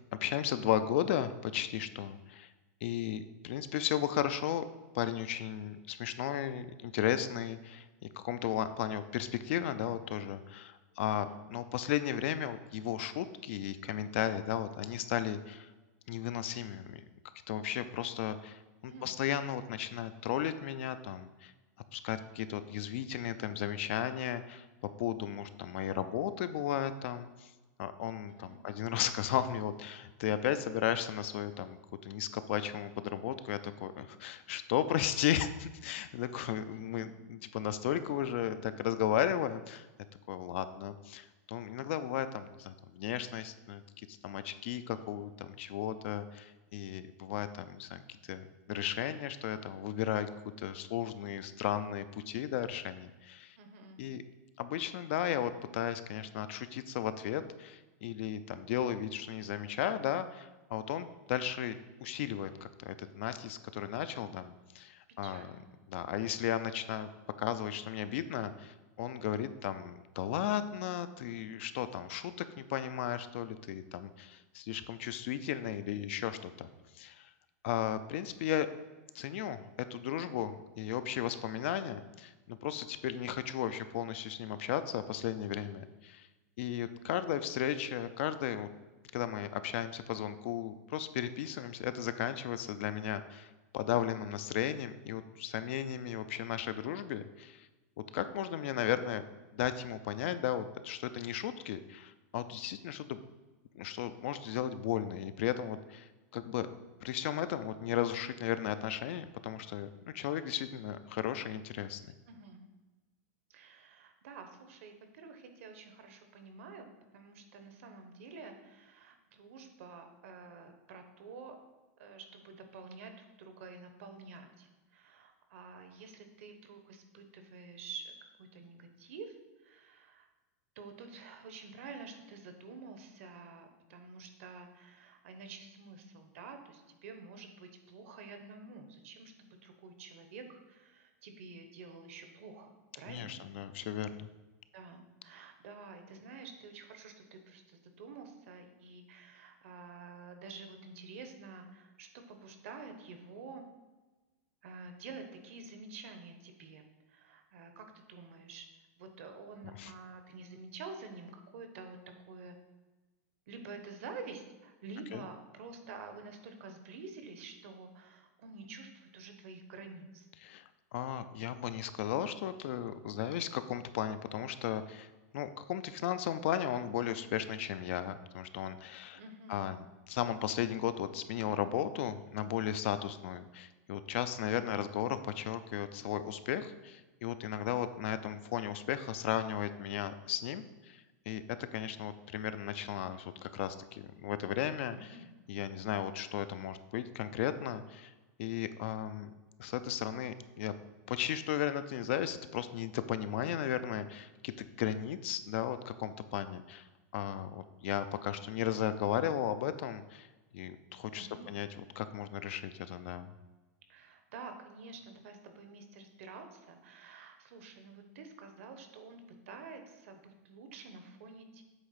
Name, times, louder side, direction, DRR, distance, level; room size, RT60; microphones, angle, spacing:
voice 1, 0.2-2.5 2.8-4.6 4.9-15.7 16.1-17.0 17.5-21.5 21.9-24.6 25.0-27.5 27.8-39.9 40.3-50.3 50.6-53.6 54.0-54.2 54.6-65.5 65.9-67.1 67.4-76.7 76.9-77.3 77.6-78.7 79.1-86.3 86.6-88.7 89.1-97.7 98.1-99.2 99.5-103.2 103.7-106.7 107.0-112.0 143.1-144.3 159.8-159.9 165.1-165.2 170.4-170.6 170.9-175.1 175.3-179.2 179.5-191.4 191.7-195.0 195.5-198.1 198.4-199.3 199.6-200.7 201.1-206.9 207.1-210.3 210.5-211.7 212.0-213.3, left 11 dB, 50° left, 12 dB, 0.4 m, -35 dB
voice 2, 18.9-19.2 28.3-28.7 36.9-37.2 53.6-54.0 65.2-65.7 112.3-112.6 113.5-121.6 122.0-128.1 128.4-129.4 129.6-130.3 130.8-142.7 142.9-143.4 144.7-153.6 154.6-158.7 159.0-162.0 162.3-162.6 163.5-170.3 179.1-179.7 194.9-195.3 211.1-211.5 213.9-221.6, right 4 dB, 55° right, 6 dB, 1.0 m, -49 dB
8.0 x 3.4 x 5.6 m, 1.2 s
supercardioid pair, 175°, 8 cm